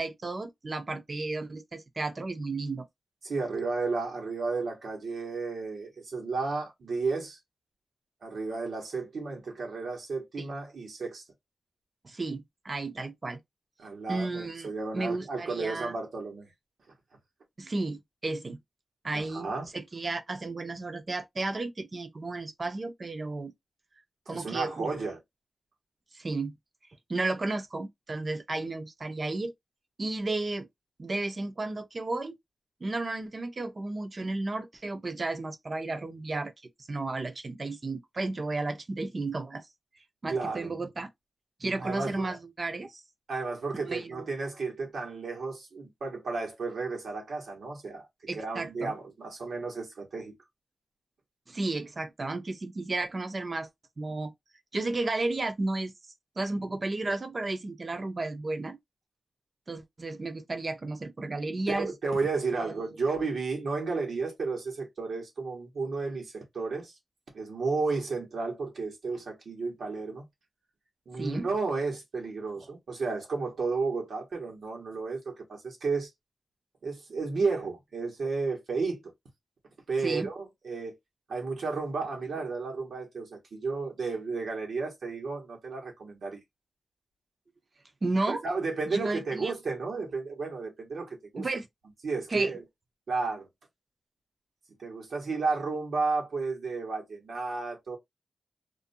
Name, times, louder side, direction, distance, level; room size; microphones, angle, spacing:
voice 1, 0.0-2.9 10.4-10.5 12.0-13.4 14.1-15.9 17.6-18.6 19.0-23.5 24.3-24.9 26.1-26.6 27.1-29.5 30.0-30.7 31.0-32.4 32.8-36.5 36.9-39.7 40.2-41.1 41.6-43.0 43.7-44.3 48.3-48.9 51.5-53.7 54.0-54.3 54.7-55.9 56.4-58.8 59.7-61.9 62.6-62.7 71.2-71.5 80.0-80.3 88.0-88.4 88.9-89.5 91.4-91.6 92.3-92.6, right 2 dB, 40° right, 0.5 m, -33 dB
voice 2, 3.2-7.4 8.2-11.2 13.8-16.5 19.1-19.7 24.3-25.2 40.3-40.7 41.8-42.4 43.3-50.3 61.7-67.0 67.3-70.3 71.1-76.1 76.8-79.1 79.9-81.0 81.3-86.4 88.3-91.5 92.0-92.6 93.1-93.5 94.8-98.0, right 4 dB, 90° right, 1.1 m, -33 dB
2.5 x 2.2 x 2.6 m
wide cardioid pair, 115°, 0 cm